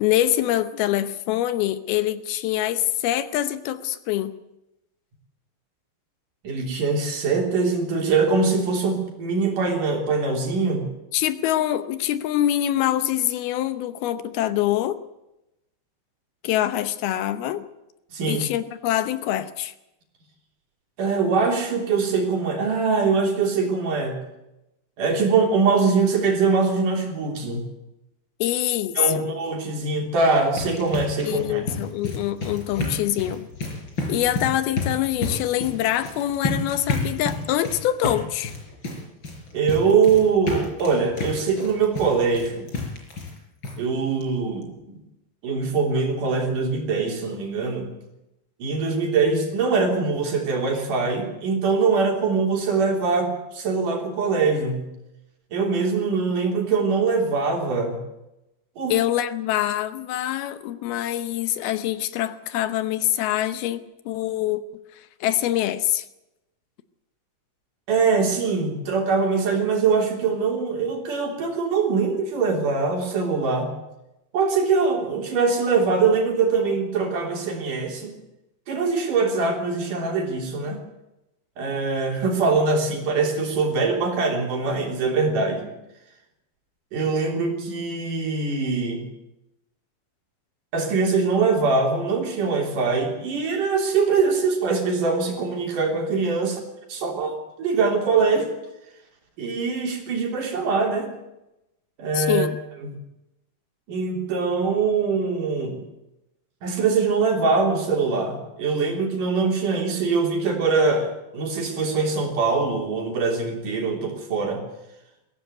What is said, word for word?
Nesse meu telefone, ele tinha as setas e touchscreen. Ele tinha as setas, então era como se fosse um mini painel, painelzinho. Tipo um, tipo um mini mousezinho do computador que eu arrastava e tinha Sim. teclado em QWERTY. É, eu acho que eu sei como é. Ah, eu acho que eu sei como é. É tipo um, um mousezinho que você quer dizer um mouse de notebook. É um Isso, notezinho, tá? Sei como é, sei como é. isso, um, um, um touchzinho. E eu tava tentando, gente, lembrar como era a nossa vida antes do touch. Eu, olha, eu sei que no meu colégio, eu, eu me formei no colégio em dois mil e dez, se eu não me engano. E em dois mil e dez não era comum você ter Wi-Fi, então não era comum você levar o celular para o colégio. Eu mesmo lembro que eu não levava. Eu Por... levava, mas a gente trocava mensagem por S M S. É, sim, trocava mensagem, mas eu acho que eu não. Eu, eu, pior que eu não lembro de levar o celular. Pode ser que eu tivesse levado, eu lembro que eu também trocava S M S. Porque não existia WhatsApp, não existia nada disso, né? É, falando assim, parece que eu sou velho pra caramba, mas é verdade. Eu lembro que as crianças não levavam, não tinham Wi-Fi, e era sempre se os pais precisavam se comunicar com a criança, era só ligar no colégio e pedir para chamar, né? Sim. Então, as crianças não levavam o celular. Eu lembro que não, não tinha isso, e eu vi que agora, não sei se foi só em São Paulo ou no Brasil inteiro, eu tô por fora.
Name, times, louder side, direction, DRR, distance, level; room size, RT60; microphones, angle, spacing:
voice 1, 0.0-4.3 11.1-15.0 16.4-17.7 18.3-19.7 28.4-29.2 31.2-33.5 34.1-38.5 58.9-64.6 64.9-66.1 102.1-102.5, left 13 dB, 80° left, 12 dB, 2.9 m, -24 dB
voice 2, 6.4-10.9 18.1-18.5 21.0-24.2 25.0-27.7 29.0-31.6 39.5-42.7 43.8-45.0 45.4-47.9 48.6-54.9 55.5-58.0 58.8-59.0 67.9-73.7 74.3-78.2 78.7-80.8 81.6-85.7 86.9-89.1 90.7-96.6 96.9-98.5 99.4-101.1 102.0-102.5 102.8-102.9 103.9-105.8 106.6-114.6, right 4 dB, 60° right, 2 dB, 4.9 m, -23 dB
sound 1, 30.0-43.4 43.6-43.8 44.2-44.3 44.6-44.7, left 2 dB, 30° left, 4.9 m, -31 dB
21.5 x 15.5 x 8.1 m, 0.91 s
omnidirectional pair, 4.4 m